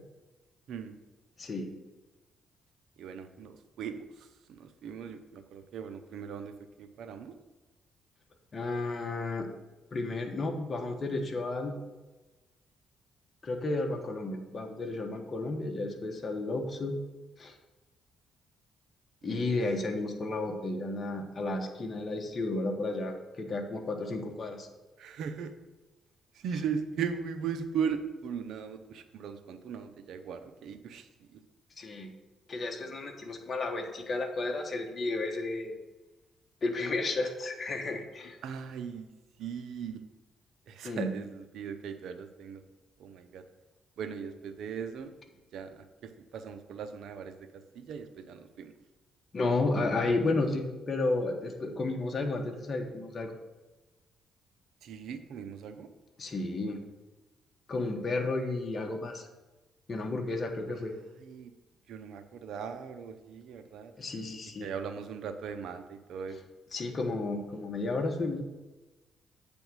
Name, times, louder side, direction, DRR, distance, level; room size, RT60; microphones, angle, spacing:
voice 1, 1.4-1.7 8.5-9.5 9.9-11.7 13.4-17.0 17.4-17.5 19.2-24.7 31.8-32.1 32.5-35.8 36.6-38.4 40.8-41.1 49.3-53.3 56.2-56.8 57.7-59.3 59.9-60.9 64.0-64.7 66.7-68.4, left 2 dB, 40° left, 3 dB, 1.1 m, -32 dB
voice 2, 3.0-7.4 19.2-19.6 25.0-25.5 26.3-31.4 38.4-39.1 39.4-40.0 40.7-42.6 43.0-43.4 44.0-45.1 45.5-48.7 54.8-55.9 61.2-61.5 61.9-63.9 64.6-66.4, right 7 dB, 75° right, 8 dB, 0.6 m, -38 dB
8.0 x 3.5 x 6.1 m, 1.1 s
cardioid pair, 90°, 0 cm